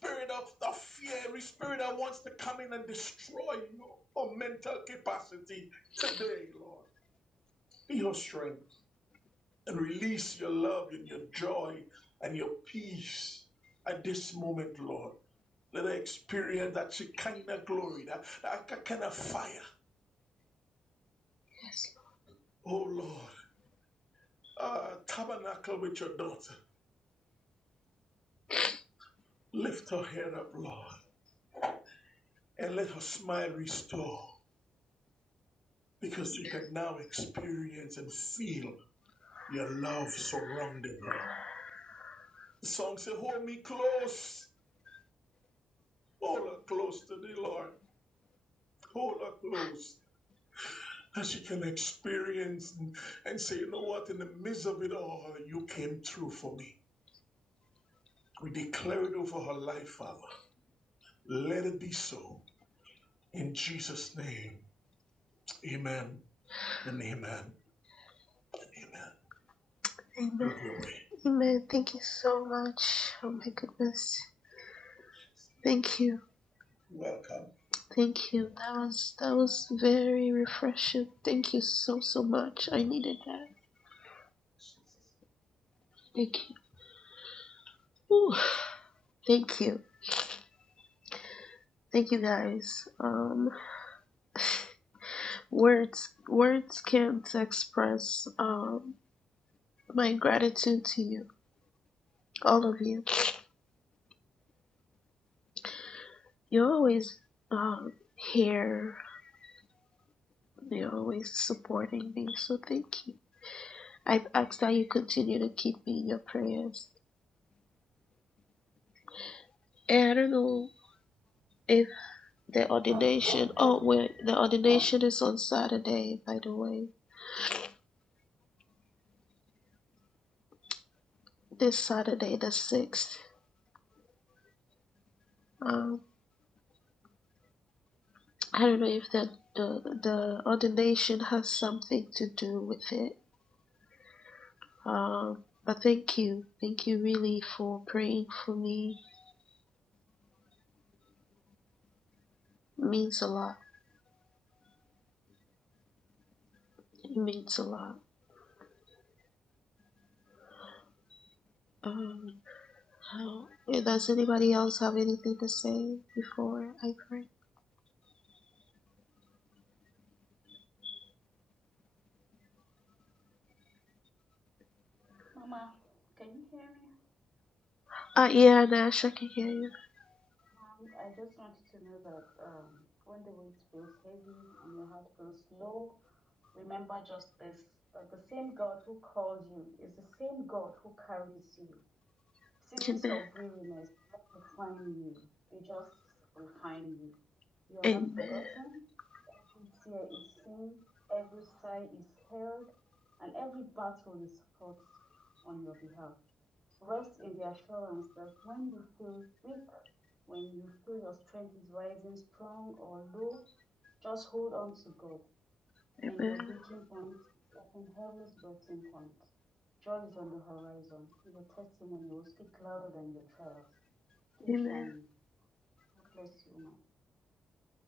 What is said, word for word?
spirit of the fiery spirit that wants to come in and destroy your mental capacity today, Lord. Be your strength and release your love and your joy and your peace at this moment, Lord. Let her experience that Shekinah glory, that, that kind of fire. Yes, Lord. Oh, Lord. Uh, tabernacle with your daughter. Lift her head up, Lord, and let her smile restore, because you can now experience and feel your love surrounding her. The song says, hold me close. Hold her close to thee, Lord. Hold her close. And she can experience and, and say, you know what, in the midst of it all, you came through for me. We declare it over her life, Father. Let it be so. In Jesus' name, amen and amen and amen. Amen. Amen. Thank you so much. Oh my goodness. Thank you. Welcome. Thank you. That was that was very refreshing. Thank you so so much. I needed that. Thank you. Ooh, thank you. Thank you guys. Um words words can't express um my gratitude to you. All of you. You always um here. You're always supporting me. So thank you. I've asked that you continue to keep me in your prayers. And I don't know if the ordination, oh wait, the ordination is on Saturday, by the way. This Saturday, the sixth. Um, I don't know if the, the, the ordination has something to do with it. Um, but thank you. Thank you really for praying for me. Means a lot. It means a lot. Um, how, does anybody else have anything to say before I pray? Mama, can you hear me? Uh, yeah, Nash, I can hear you. I just wanted to know that um, when the weight feels heavy and your heart feels low, remember just this, that the same God who called you is the same God who carries you. Seasons of weariness not refine you, they just refine you. You are not forgotten, every tear is seen, every sigh is heard, and every battle is fought on your behalf. Rest in the assurance that when you feel weak, when you feel your strength is rising strong or low, just hold on to God. And your breaking point is often heaven's breaking point. Joy is on the horizon. Your testimony will speak louder than your trials. Amen. God bless you, man.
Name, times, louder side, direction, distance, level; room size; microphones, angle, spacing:
voice 1, 0.0-5.8 6.2-6.8 7.9-8.6 9.7-13.4 13.9-15.1 15.7-19.7 22.6-23.5 24.6-26.6 29.5-31.0 31.5-32.1 32.6-34.3 36.0-38.7 39.5-41.2 42.6-44.5 46.2-47.7 48.9-49.9 50.5-56.7 58.3-60.4 61.0-62.4 62.8-62.9 63.3-64.5 65.6-66.2 66.8-67.5 68.5-69.1 70.4-71.0 75.1-75.5 76.9-77.5 84.6-84.7, left 1 dB, 15° left, 2.3 m, -39 dB
voice 2, 5.9-6.3 7.7-7.8 21.5-21.9 24.4-24.6 28.5-28.8 30.9-31.0 36.4-36.7 39.2-39.6 39.8-40.7 41.1-42.5 44.9-45.0 49.5-49.7 60.3-60.4 66.5-67.0 67.9-68.1 69.8-70.9 71.2-75.3 75.6-76.3 77.7-83.5 83.9-84.3 86.0-87.8 88.1-88.9 89.2-90.5 91.0-91.6 91.9-94.0 94.3-98.9 99.9-101.3 102.3-103.5 105.6-106.2 106.5-107.2 107.5-109.6 110.6-113.1 113.4-116.9 119.1-119.5 119.9-120.9 121.7-127.8 130.6-130.8 131.5-133.3 135.6-136.0 138.4-143.1 144.0-144.5 144.8-149.2 152.8-153.7 157.0-158.0 158.4-158.5 160.4-160.8 161.1-161.2 161.8-162.7 163.0-167.2 170.5-171.1 177.9-179.9 192.8-193.2 197.8-198.6 210.4-210.5 216.0-216.5 224.5-224.9, left 5 dB, 45° left, 0.3 m, -31 dB
sound 1, 122.9-124.1 124.6-125.0, right 3 dB, 80° right, 2.0 m, -39 dB
voice 3, 175.3-176.9 180.5-186.2 186.5-187.6 187.9-191.8 192.7-195.9 196.3-197.2 197.7-198.9 199.3-200.8 201.1-202.7 203.2-204.7 205.4-206.1 206.8-209.8 210.3-213.5 214.0-215.2 216.1-217.1 217.5-219.1 219.8-223.7 224.4-225.1 225.9-226.8, equal, 10° right, 3.3 m, -46 dB
10.5 x 7.4 x 2.4 m
cardioid pair, 80°, 2 cm